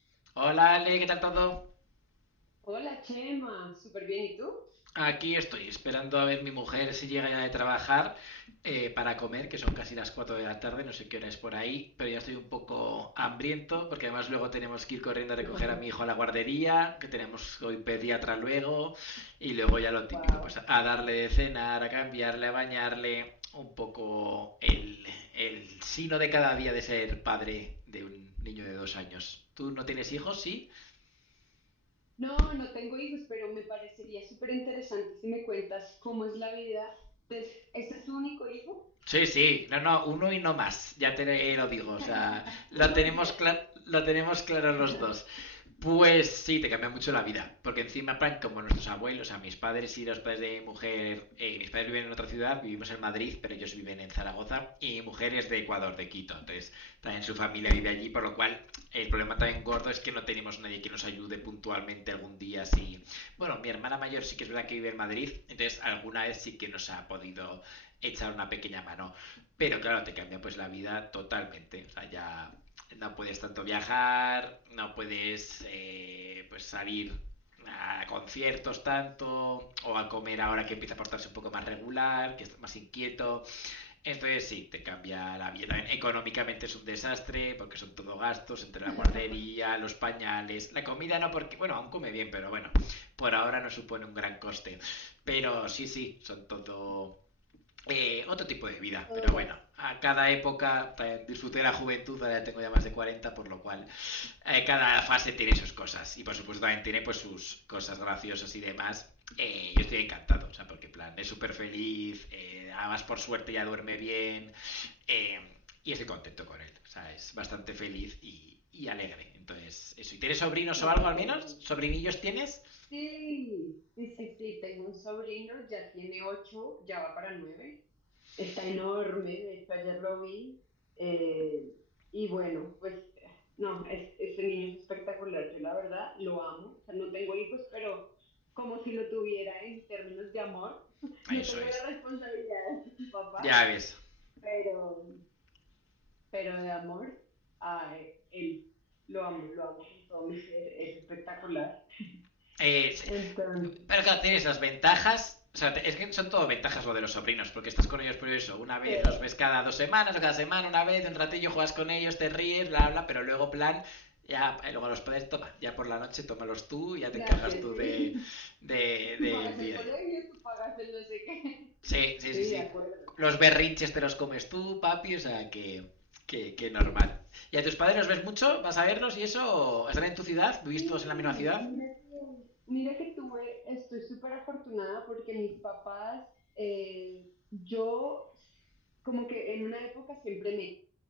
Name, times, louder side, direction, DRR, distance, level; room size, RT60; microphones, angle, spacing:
voice 1, 0.4-1.6 5.0-20.0 20.4-23.3 23.5-30.9 39.1-43.6 43.9-58.6 58.9-72.5 72.9-77.2 77.6-97.1 97.9-99.5 99.8-109.0 109.4-110.6 110.9-115.5 115.8-116.2 116.5-118.5 118.7-122.8 128.3-128.4 141.2-141.7 143.4-144.0 152.6-153.3 153.9-169.9 171.8-172.6 173.2-175.8 176.3-181.6, left 3 dB, 65° left, 4 dB, 1.9 m, -31 dB
voice 2, 2.7-4.6 15.4-15.8 20.1-20.5 32.2-37.0 37.3-38.8 39.0-39.1 42.0-43.3 44.8-45.1 57.6-57.8 88.8-89.2 99.1-99.5 120.8-121.5 122.9-123.7 124.0-127.7 128.4-130.6 131.0-131.7 132.1-138.3 138.6-140.8 141.0-143.5 144.4-145.2 146.3-147.2 147.6-148.6 149.1-152.2 152.4-152.6 153.1-153.9 158.8-159.3 167.1-168.2 169.2-171.9 172.3-173.0 176.8-177.0 180.7-186.2 186.6-187.2 187.5-188.5 189.0-190.7, left 1 dB, 20° left, -3 dB, 2.0 m, -38 dB
10.5 x 7.6 x 5.0 m, 0.41 s
head